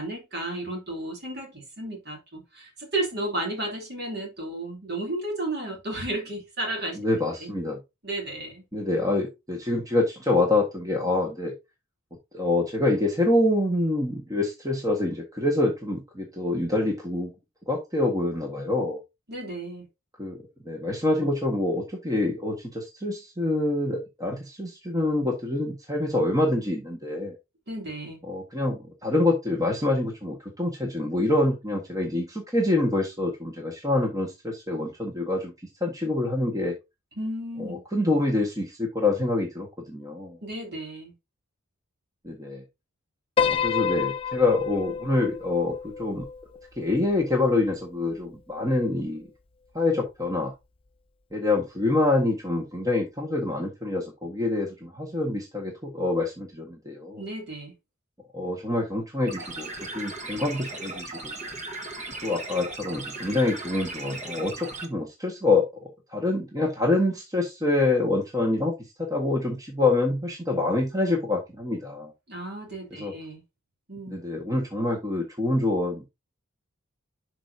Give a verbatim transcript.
않을까 이런 또 생각이 있습니다. 좀 스트레스 너무 많이 받으시면은 또 너무 힘들잖아요. 또 이렇게 네 살아가시는데. 맞습니다. 네네. 네네. 아 네 지금 제가 진짜 와 닿았던 게 아 네 어 어 제가 이게 새로운 류의 스트레스라서 이제 그래서 좀 그게 또 유달리 부 부각되어 보였나 봐요. 네네. 그 네 말씀하신 것처럼 뭐 어차피 어 진짜 스트레스 나한테 스트레스 주는 것들은 삶에서 얼마든지 있는데 네네. 어 그냥 다른 것들 말씀하신 것처럼 뭐 교통체증 뭐 이런 그냥 제가 이제 익숙해진 벌써 좀 제가 싫어하는 그런 스트레스의 원천들과 좀 비슷한 취급을 하는 게 음. 어 큰 도움이 될 수 있을 거라는 생각이 들었거든요. 네네. 네네. 어 그래서 네 제가 어 오늘 어 그 좀 특히 에이아이 개발로 인해서 그 좀 많은 이 사회적 변화에 대한 불만이 좀 굉장히 평소에도 많은 편이라서 거기에 대해서 좀 하소연 비슷하게 토 어 말씀을 드렸는데요. 네네. 어 정말 경청해 주시고 또 그 공감도 잘해 주시고 또 아까처럼 이제 굉장히 좋은 조언 어 어차피 뭐 스트레스가 어 다른 그냥 다른 스트레스의 원천이랑 비슷하다고 좀 치부하면 훨씬 더 마음이 편해질 것 같긴 합니다. 아 그래서 네네. 음. 네네 오늘 정말 그 좋은 조언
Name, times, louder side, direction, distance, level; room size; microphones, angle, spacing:
voice 1, 0.0-7.0 7.4-7.5 8.0-8.6 19.3-19.9 27.7-28.2 37.2-37.8 40.4-41.1 43.4-43.7 57.2-57.7 72.3-73.4 73.9-74.2, right 1 dB, 50° right, 2.9 m, -33 dB
voice 2, 7.0-7.8 8.7-11.5 12.3-17.3 17.7-19.0 20.2-20.4 20.6-27.4 28.3-35.5 35.8-36.7 37.6-40.4 42.2-42.6 43.5-46.2 46.8-49.3 49.7-50.5 51.3-57.2 58.3-59.7 59.9-61.4 62.2-65.7 66.1-68.7 69.1-72.1 73.0-73.1 74.1-76.1, left 2 dB, 15° right, 1.5 m, -26 dB
Piano, 43.4-47.8, left 7 dB, 25° left, 0.5 m, -29 dB
sound 1, 59.3-64.9, right 2 dB, 30° right, 1.4 m, -37 dB
11.5 x 4.6 x 2.7 m
head